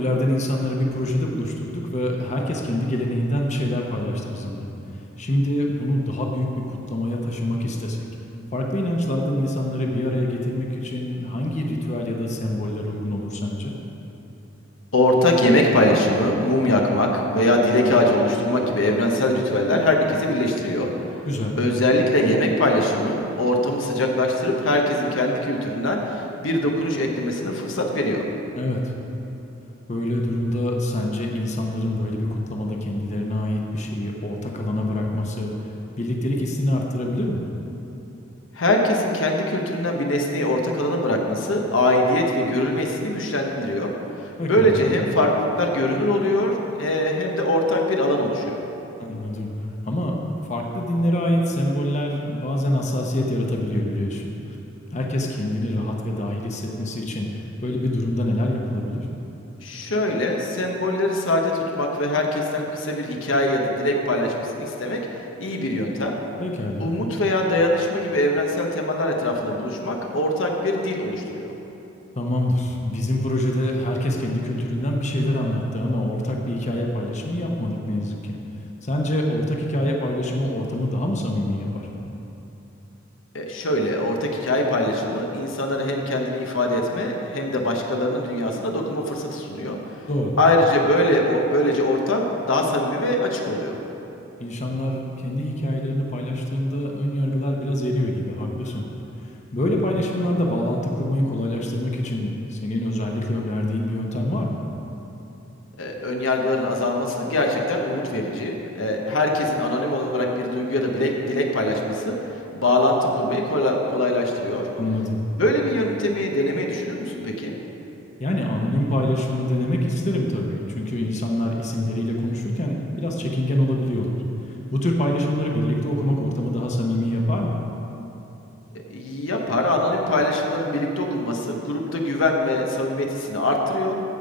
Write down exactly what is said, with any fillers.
İnsanları bir projede buluşturduk ve herkes kendi geleneğinden bir şeyler paylaştı bizimle. Şimdi bunu daha büyük bir kutlamaya taşımak istesek, farklı inançlardan insanları bir araya getirmek için hangi ritüel ya da semboller uygun olur sence? Ortak yemek paylaşımı, mum yakmak veya dilek ağacı oluşturmak gibi evrensel ritüeller herkesi birleştiriyor. Güzel. Özellikle yemek paylaşımı ortamı sıcaklaştırıp herkesin kendi kültüründen bir dokunuş eklemesine fırsat veriyor. Evet. Böyle durumda sence insanların böyle bir kutlamada kendilerine ait bir şeyi ortak alana bırakması birliktelik hissini arttırabilir mi? Herkesin kendi kültüründen bir nesneyi ortak alana bırakması aidiyet ve görülme hissini güçlendiriyor. Peki. Böylece hem farklılıklar görünür oluyor hem de ortak bir alan oluşuyor. Anladım. Ama farklı dinlere ait semboller bazen hassasiyet yaratabiliyor biliyorsun. Herkes kendini rahat ve dahil hissetmesi için böyle bir durumda neler yapılabilir? Şöyle, sembolleri sade tutmak ve herkesten kısa bir hikaye ya da dilek paylaşmasını istemek iyi bir yöntem. Peki. Umut veya dayanışma gibi evrensel temalar etrafında buluşmak ortak bir dil oluşturuyor. Tamamdır. Bizim projede herkes kendi kültüründen bir şeyler anlattı ama ortak bir hikaye paylaşımı yapmadık ne yazık ki. Sence ortak hikaye paylaşımı ortamı daha mı samimi yapar? E şöyle, ortak hikaye paylaşımı insanlara hem kendini ifade etme hem de başkalarının dünyasına dokunma fırsatı sunuyor. Doğru. Ayrıca böyle böylece ortam daha samimi ve açık oluyor. İnsanlar kendi hikayelerini paylaştığında ön yargılar biraz eriyor gibi, haklısın. Böyle paylaşımlarda bağlantı kurmayı kolaylaştırmak için senin özellikle önerdiğin bir yöntem var mı? Ee, ön yargıların azalması gerçekten umut verici. Ee, herkesin anonim olarak bir duygu ya da dilek, dilek paylaşması bağlantı kurmayı kolaylaştırıyor. Anladım. Böyle bir yöntemi denemeyi düşünür müsün peki? Yani anonim paylaşımı denemek isterim tabii. Çünkü insanlar isimleriyle konuşurken biraz çekingen olabiliyorlar. Bu tür paylaşımları birlikte okumak ortamı daha samimi yapar mı? Yapar. Anonim paylaşımların birlikte okunması grupta güven ve samimiyet hissini arttırıyor.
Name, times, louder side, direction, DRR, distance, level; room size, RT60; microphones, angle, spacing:
voice 1, 0.0-4.7 5.2-8.0 8.5-13.7 21.2-21.6 28.6-28.9 29.9-35.5 36.0-37.4 44.4-44.9 49.0-49.5 49.8-50.2 50.5-54.3 54.9-57.3 57.6-59.1 66.4-66.9 72.2-78.4 78.8-81.9 90.1-90.4 94.4-98.8 99.5-104.6 114.7-115.2 118.2-124.2 124.7-127.5, left 1 dB, 40° left, 0 dB, 0.9 m, -25 dB
voice 2, 14.9-20.9 21.6-28.2 38.6-43.9 44.2-48.6 59.6-65.0 65.4-66.1 66.8-71.5 83.3-89.8 90.4-93.8 105.8-112.2 112.5-114.7 115.4-117.5 128.9-134.0, left 1 dB, 85° left, 1 dB, 1.0 m, -22 dB
15.0 x 5.2 x 5.3 m, 3.0 s
head